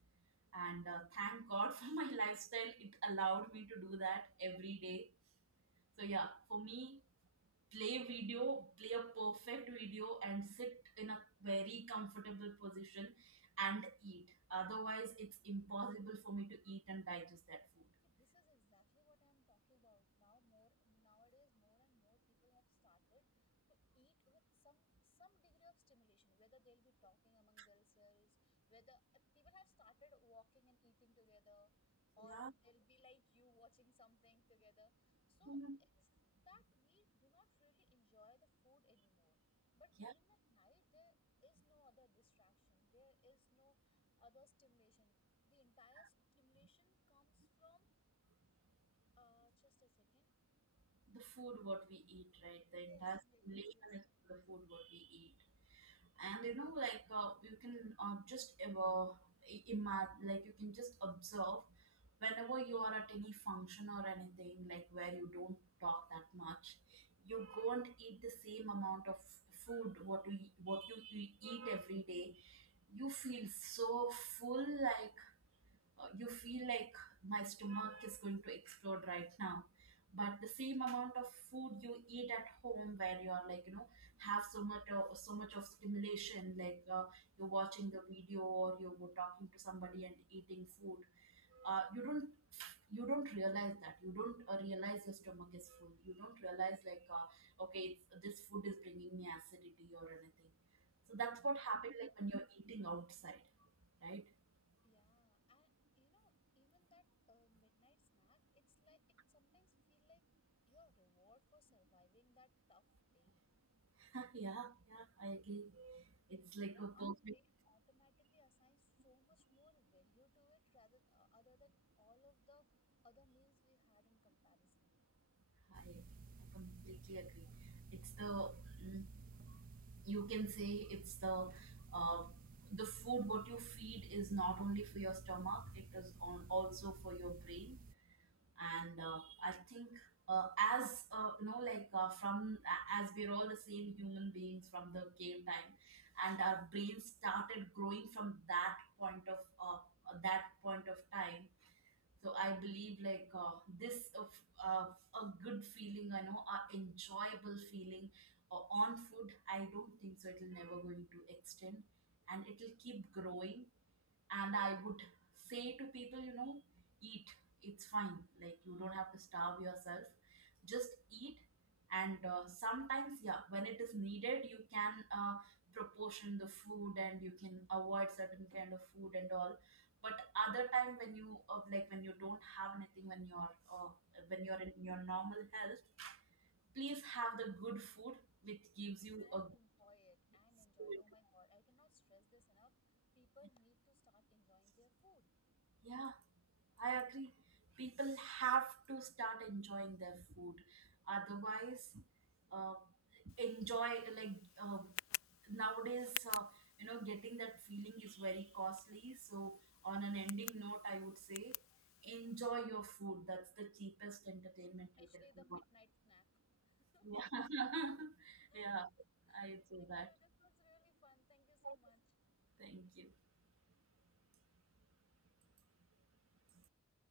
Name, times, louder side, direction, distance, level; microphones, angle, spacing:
voice 1, 0.5-5.1 6.0-7.0 7.7-17.7 27.6-27.7 32.3-32.5 35.4-35.8 40.0-40.1 51.1-54.0 54.3-55.3 55.7-61.7 62.2-69.2 69.7-75.3 76.0-79.7 80.1-91.1 91.5-100.3 101.1-103.4 104.0-104.3 114.0-117.3 125.7-126.0 126.5-129.1 129.5-129.6 130.1-137.8 138.6-151.5 152.2-161.8 162.3-163.7 164.3-165.1 165.4-166.6 167.0-167.4 167.6-171.4 171.9-179.6 180.0-186.2 186.7-189.5 190.8-191.0 195.8-196.2 196.8-197.3 197.8-202.0 202.5-205.0 205.4-211.6 212.0-214.9 215.5-215.6 217.0-218.9 219.3-220.1 221.6-221.7 222.6-223.1, right 4 dB, 85° right, 1.4 m, -43 dB
voice 2, 18.0-31.7 32.2-36.1 36.5-39.4 39.7-47.9 49.2-50.3 52.8-53.9 104.8-110.3 110.7-113.4 116.7-122.8 123.0-124.9 144.0-144.1 189.2-195.3 211.7-211.8 215.0-216.3 216.6-217.3 218.5-218.8 219.3-222.0, left 3 dB, 30° left, 6.2 m, -69 dB
sound 1, 125.7-137.9, right 4 dB, 45° right, 0.5 m, -56 dB
Tick, 203.3-212.5, left 14 dB, 85° left, 0.6 m, -52 dB
head